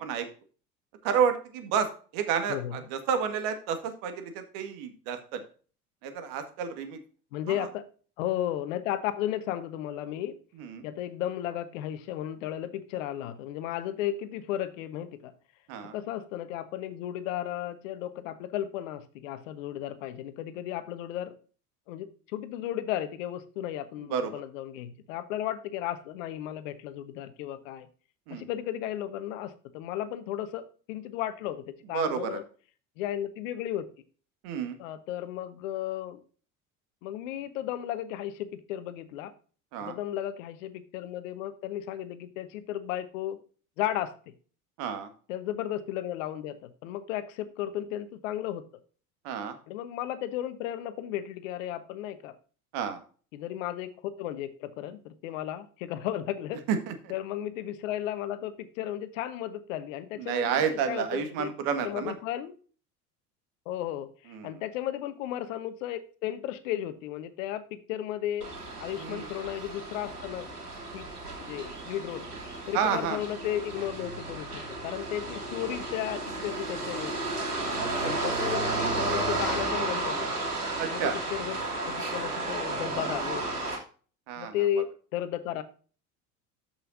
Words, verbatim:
आपण ऐकतो. तर खरं वाटतं की बस हे गाणं हो, हो, अ, हो. जसं बनलेलं आहे तसंच पाहिजे, त्याच्यात काही जास्त नाही. नाहीतर आजकाल रिमिक्स म्हणजे हां, आता हो, नाहीतर आता अजून एक सांगतो तुम्हाला मी, हं, की आता एकदम लगा के है म्हणून त्यावेळेला पिक्चर आला होता. म्हणजे माझं ते किती फरक आहे माहिती आहे का? तर हां, कसं असतं ना, की आपण एक जोडीदाराच्या डोक्यात आपल्या कल्पना असते, की असा जोडीदार पाहिजे आणि कधी-कधी आपला जोडीदार म्हणजे शेवटी तो जोडीदार आहे, ती काही वस्तू नाही आपण बरोबर. दुकानात जाऊन घ्यायची. तर आपल्याला वाटतं, की असं नाही मला भेटला जोडीदार किंवा काय. हं, अशी कधी-कधी काही लोकांना असतं. तर मला पण थोडंसं किंचित वाटलं होतं. त्याची बरोबर कारणं आहे. जी आहे ना, ती वेगळी होती. हं, अ, तर मग मग मी तो दम लगा के हायशे पिक्चर बघितला. त्या हां, दम लगा के हायशे पिक्चरमध्ये मग त्यांनी सांगितलं, की त्याची तर बायको जाड असते. हां, त्याला जबरदस्ती लग्न लावून देतात. पण मग तो ॲक्सेप्ट करतो आणि त्यांचं चांगलं होतं. हां, आणि मग मला त्याच्यावरून प्रेरणा पण भेटली, की अरे आपण नाही का, हां. की जरी माझं एक होतं म्हणजे एक प्रकरण, तर ते मला हे करावं लागलं. तर मग मी ते विसरायला मला तो पिक्चर म्हणजे छान मदत झाली आणि नाही त्याच्यामध्ये आहे काय चांगला. होतं, की आयुष्मान खुरानाचा पिक्चरमध्ये ना? पण हो, हो. आणि हं. त्याच्यामध्ये पण कुमार सानूचं एक सेंटर स्टेज होती. म्हणजे त्या पिक्चरमध्ये आयुष्मान खुरानाऐवजी दुसरा असताना ती म्हणजे लीड रोल, तरी हां, कुमार हां. सानूला ते इग्नोर नव्हते करू शकत. कारण त्यांची स्टोरीज त्या पिक्चरची त्याच्यावर होती. आणि त्याच्यावरती मला ते गाणं पण म्हणतात ना, की या अच्छा. पिक्चरवर बघितल्यानंतर एकदम बघा. हो. मग हां, ते हां. बघ. दर्द करा.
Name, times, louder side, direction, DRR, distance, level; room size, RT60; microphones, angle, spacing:
voice 1, 1.0-1.9 2.1-5.4 6.0-7.0 7.5-7.7 10.6-10.8 15.7-15.9 24.1-24.3 28.3-28.4 31.9-32.4 34.4-34.8 39.7-39.9 44.8-45.1 49.2-49.5 52.7-53.0 56.7-56.9 60.2-62.1 64.3-64.6 69.0-69.3 72.7-73.2 77.7-78.1 80.8-81.2 84.3-84.6, right 7 dB, 50° right, 8 dB, 1.9 m, -30 dB
voice 2, 7.3-7.9 8.2-10.4 10.8-15.3 15.9-21.3 21.9-27.9 28.3-32.4 33.0-33.9 34.8-36.2 37.0-39.3 39.8-43.4 43.8-44.2 45.3-48.6 49.7-52.3 53.3-56.6 57.1-61.5 61.8-62.5 63.7-68.5 68.8-70.5 70.9-71.1 71.5-72.3 72.7-77.1 78.0-80.3 80.9-81.0 81.3-81.6 81.9-83.4 84.4-85.6, left 12 dB, 55° left, 12 dB, 1.2 m, -34 dB
sound 1, 68.4-83.8, right 2 dB, 85° right, 2.9 m, -33 dB
13.5 x 5.7 x 2.7 m, 0.39 s
figure-of-eight pair, 70°, 45 cm